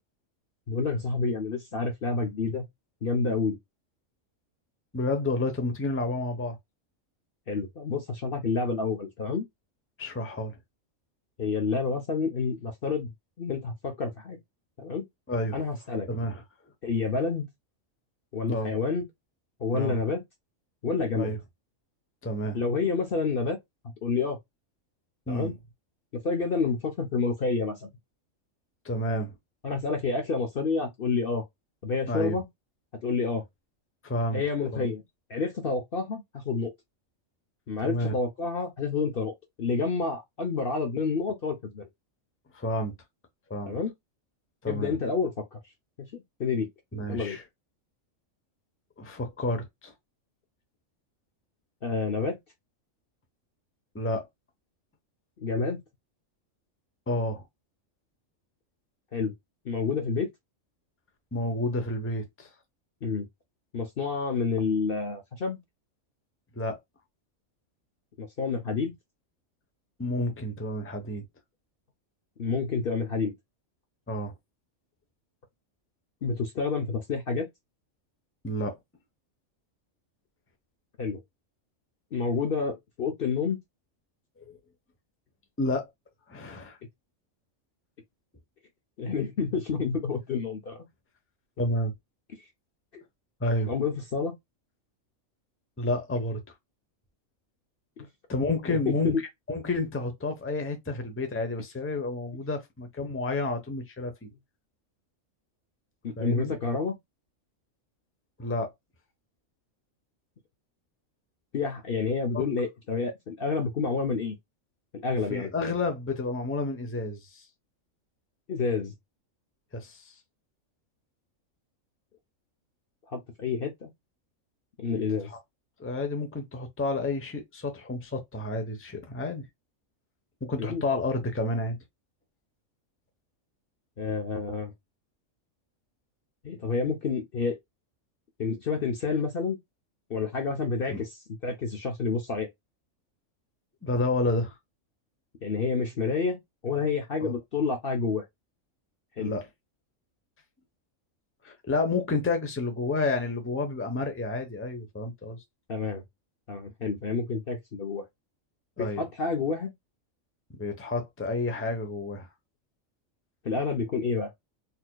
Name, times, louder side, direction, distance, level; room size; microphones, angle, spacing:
voice 1, 0.7-2.6 3.0-3.6 7.5-9.4 11.4-13.1 13.4-14.4 14.8-15.0 15.5-16.1 16.8-17.5 18.3-19.1 19.6-20.2 20.8-21.3 22.5-23.6 24.0-24.4 25.3-25.5 26.2-27.9 29.6-31.4 31.8-32.4 33.0-33.4 34.3-35.0 35.3-36.7 37.7-41.9 43.7-43.9 44.7-45.6 46.0-46.7 47.1-47.4 51.8-52.4 55.4-55.8 59.1-59.3 59.6-60.3 63.0-63.3 63.7-65.6 68.2-68.9 72.4-73.3 76.2-77.5 81.0-81.2 82.1-83.6 89.0-90.8 92.4-92.5 92.9-93.0 93.7-94.3 99.0-99.2 106.0-107.0 111.5-114.4 115.0-115.5 118.5-118.9 123.1-123.9 124.8-125.3 130.6-130.8 134.0-134.7 136.4-137.6 138.4-139.6 140.1-142.5 145.4-146.4 146.6-148.2 149.2-149.3 155.7-156.0 156.5-158.0 158.8-159.7 163.4-164.3, left 4 dB, 50° left, 0.9 m, -29 dB
voice 2, 4.9-6.6 10.0-10.5 15.3-15.6 16.1-16.4 18.5-18.7 19.7-19.9 21.1-21.4 22.2-22.6 25.3-25.5 28.8-29.3 32.1-32.4 34.0-34.4 34.7-34.9 37.8-38.1 42.5-42.9 43.5-43.8 44.6-44.9 46.9-47.4 49.0-49.9 53.9-54.3 57.1-57.4 61.3-62.5 66.5-66.8 70.0-71.2 74.1-74.3 78.4-78.8 85.6-85.9 86.3-86.8 91.6-91.9 93.4-93.7 95.8-96.4 98.3-99.1 99.5-104.3 106.2-106.5 108.4-108.7 112.3-112.4 115.3-117.4 119.7-120.1 125.3-125.4 125.8-129.5 130.4-131.8 140.9-141.0 143.8-144.5 147.2-147.3 149.2-149.5 151.4-155.4 158.8-159.0 160.5-162.3, left 2 dB, 10° left, 0.7 m, -30 dB
4.2 x 2.9 x 2.2 m
omnidirectional pair, 1.4 m